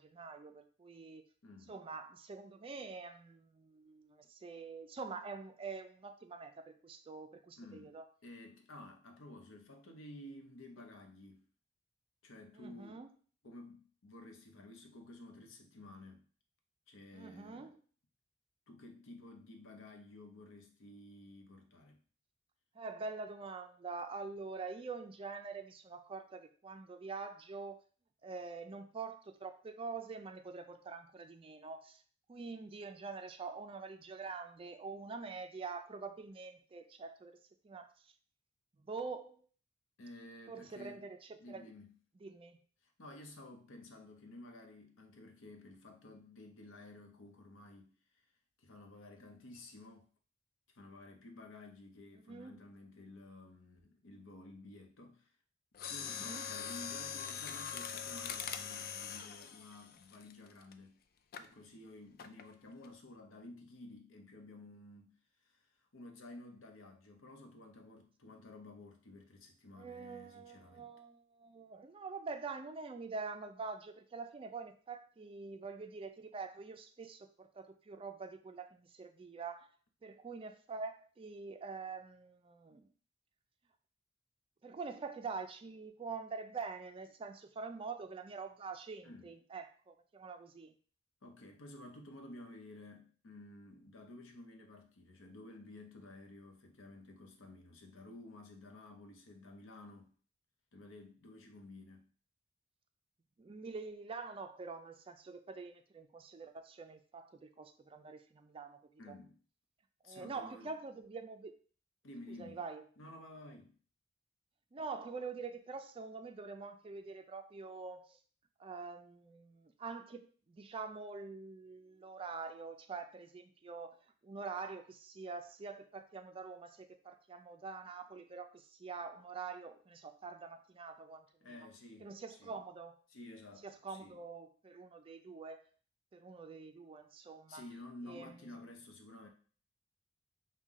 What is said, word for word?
gennaio, per cui Mm. insomma, secondo me, mm, se, insomma, è un- è un'ottima meta per questo, per questo Mm. periodo. E, ah, a proposito, il fatto dei, dei bagagli, cioè tu Mhm, come vorresti fare, visto che comunque sono tre settimane, cioè mhm. tu che tipo di bagaglio vorresti portare? Eh, bella domanda. Allora, io in genere mi sono accorta che quando viaggio eh, non porto troppe cose, ma ne potrei portare ancora di meno. Quindi io in genere ho o una valigia grande o una media, probabilmente, certo, tre settimane. Boh, Eh, forse prendere, perché, dimmi, cercherei dimmi. di... Dimmi. No, io stavo pensando che noi magari, anche perché per il fatto de- dell'aereo che comunque ormai ti fanno pagare tantissimo, ti fanno pagare più bagagli che Mhm, fondamentalmente il, um, il volo, il biglietto, quindi pensavo mhm. magari di mettere inizialmente effettivamente andare a prendere una valigia grande, e così io- ne portiamo una sola da venti chili e in più abbiamo un- uno zaino da viaggio, però non so tu quanta, por- tu quanta roba porti per tre settimane, sinceramente. Mm, no, vabbè, dai, non è un'idea malvagia, perché alla fine poi in effetti, voglio dire, ti ripeto, io spesso ho portato più roba di quella che mi serviva, per cui in effetti, ehm, per cui in effetti dai, ci può andare bene, nel senso farò in modo che la mia roba Mm. c'entri, ecco, mettiamola così. Ok, poi soprattutto mo dobbiamo vedere mh, da dove ci conviene partire, cioè dove il biglietto d'aereo effettivamente costa meno, se da Roma, se da Napoli, se da Milano, dobbiamo vedere dove ci conviene. Milano no, però, nel senso che poi devi mettere in considerazione il fatto del costo per andare fino a Milano, capito? Mm. Sì, Eh, vabbè, no, più che ma altro dobbiamo... ve- dimmi, Scusami, dimmi. vai. No, no, vai, vai. vai. No, ti volevo dire che però secondo me dovremmo anche vedere proprio ehm, anche, diciamo, l- l'orario, cioè per esempio un orario che sia sia che partiamo da Roma, sia che partiamo da Napoli, però che sia un orario, che ne so, tarda mattinata Eh, quantomeno, che non sì, sia sì, scomodo, sì, che non sia esatto, sì. scomodo per uno dei due, per uno dei due, insomma. Sì, non, non mattina Ehm, presto sicuramente.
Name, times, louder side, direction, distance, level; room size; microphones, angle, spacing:
voice 1, 0.0-1.2 1.7-8.0 12.5-13.1 17.1-17.8 22.7-27.8 28.2-32.0 32.3-37.4 37.6-38.1 38.8-39.5 40.5-41.6 42.2-42.6 52.1-52.6 56.1-56.5 69.7-79.7 80.0-82.9 84.6-90.7 103.4-108.8 109.1-109.2 110.0-111.5 112.3-112.8 114.7-118.2 118.6-131.5 132.0-133.0 133.6-135.6 136.1-137.6 138.0-138.4, right 4 dB, 30° right, 0.3 m, -45 dB
voice 2, 1.4-1.8 7.6-11.4 12.2-13.0 13.4-16.3 16.9-17.7 18.7-22.0 40.0-41.1 41.4-42.0 42.8-48.2 48.6-50.1 50.7-55.3 55.9-61.0 61.3-65.2 65.4-70.9 89.0-89.3 91.2-100.1 100.7-102.1 109.0-109.4 110.0-110.8 112.0-112.6 113.0-113.8 131.4-132.6 133.1-134.2 137.5-139.3, left 2 dB, 85° left, 0.8 m, -53 dB
Mechanisms, 55.7-60.7 61.3-61.5 62.2-62.5 62.8-62.9, left 7 dB, 50° left, 0.3 m, -42 dB
5.5 x 2.2 x 3.6 m
head